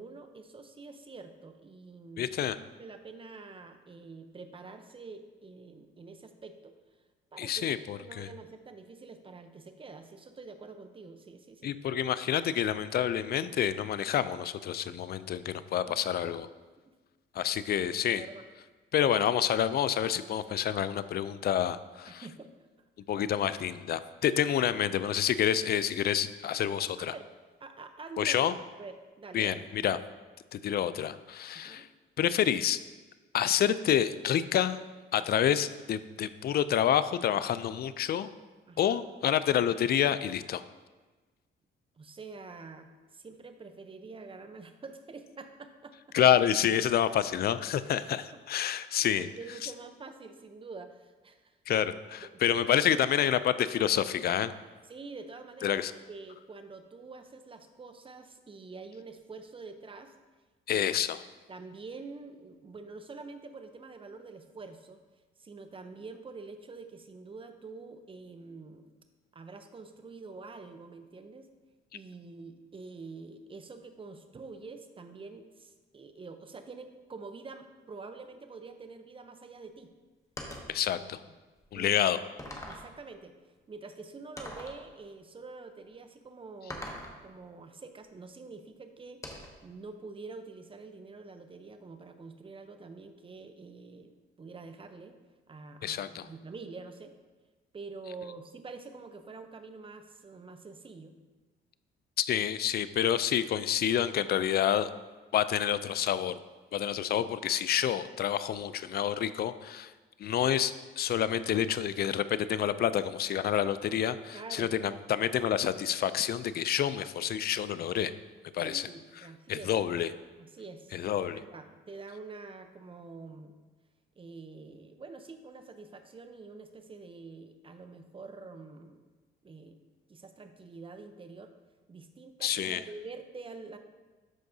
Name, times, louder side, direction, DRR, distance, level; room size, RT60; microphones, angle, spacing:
voice 1, 0.0-2.3 2.8-6.7 7.3-11.8 15.8-16.3 16.9-17.0 18.2-18.4 22.2-22.5 24.7-24.8 27.0-27.3 27.6-29.7 31.5-31.9 35.2-35.4 38.7-39.0 42.0-46.2 49.0-51.5 52.3-52.7 54.8-55.8 56.1-60.1 60.7-61.0 61.5-65.0 65.4-68.9 69.3-71.5 71.9-79.9 81.0-81.1 81.7-82.0 82.7-83.3 83.7-89.2 89.6-95.2 95.5-97.1 97.7-101.1 107.1-107.3 114.3-114.7 118.6-119.7 120.4-121.0 121.3-123.6 124.2-129.0 129.4-129.8 130.1-131.5 131.9-133.8, right 4 dB, 25° right, 8 dB, 0.7 m, -46 dB
voice 2, 2.2-2.6 7.4-8.3 11.6-16.5 17.3-18.2 18.9-22.3 23.1-27.1 28.2-28.5 29.3-30.0 30.5-31.9 32.2-32.8 33.3-34.8 35.1-38.3 38.8-40.6 46.1-49.3 49.6-49.7 51.7-54.5 55.6-55.9 60.7-61.2 80.7-81.2 81.7-82.2 95.8-96.3 102.2-104.9 105.3-106.4 106.7-109.9 110.2-118.1 118.5-118.9 119.5-120.1 120.9-121.4 132.4-132.8, left 10 dB, 50° left, 14 dB, 0.4 m, -28 dB
sound 1, 80.4-80.8 81.6-81.7 82.4-82.9 84.4-84.8 86.7-87.2 89.2-89.6, left 1 dB, 15° left, 1.1 m, -42 dB
12.5 x 4.7 x 2.7 m, 1.3 s
cardioid pair, 90°, 20 cm